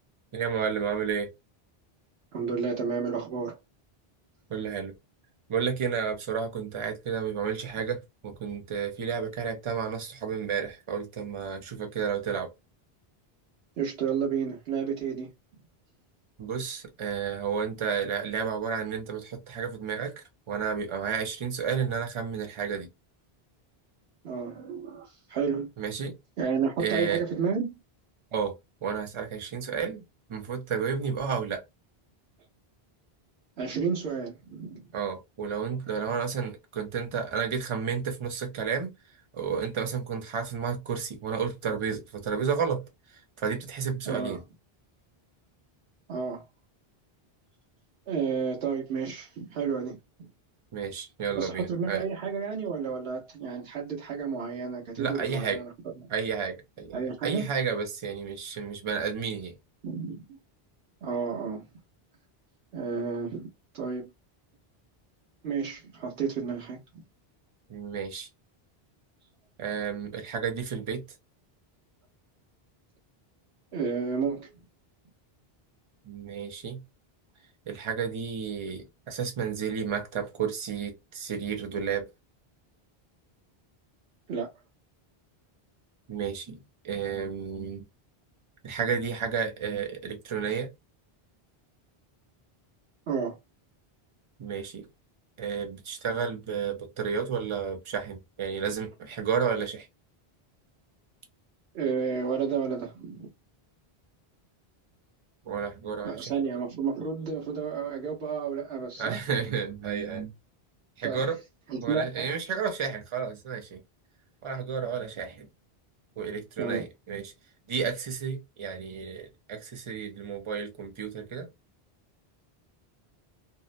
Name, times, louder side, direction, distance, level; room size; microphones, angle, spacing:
voice 1, 0.3-1.3 4.5-4.9 5.5-12.5 16.4-22.9 25.8-26.1 26.8-27.2 28.3-28.5 28.8-30.0 30.3-31.6 34.9-38.9 39.3-42.8 43.4-44.4 50.7-52.0 55.0-55.6 56.1-57.0 57.2-59.5 67.7-68.3 69.6-71.0 76.0-76.8 77.7-82.1 86.1-86.6 86.8-87.8 88.6-90.7 94.4-94.9 95.4-99.9 105.5-106.3 109.0-110.3 111.0-111.4 111.8-113.8 114.4-115.5 116.2-117.3 117.7-121.5, right 6 dB, 35° right, 0.5 m, -31 dB
voice 2, 2.3-3.6 13.8-15.3 24.2-25.7 26.4-27.8 33.6-34.9 44.1-44.4 46.1-46.4 48.1-50.3 51.4-56.1 56.9-57.5 59.8-60.4 61.0-61.6 62.7-63.5 63.7-64.1 65.4-67.0 73.7-74.5 84.3-84.5 93.1-93.4 101.7-103.3 106.0-109.2 111.0-111.3 111.7-112.3 114.5-114.6 116.6-116.9, right 6 dB, 80° right, 1.0 m, -31 dB
2.7 x 2.0 x 2.4 m
omnidirectional pair, 1.0 m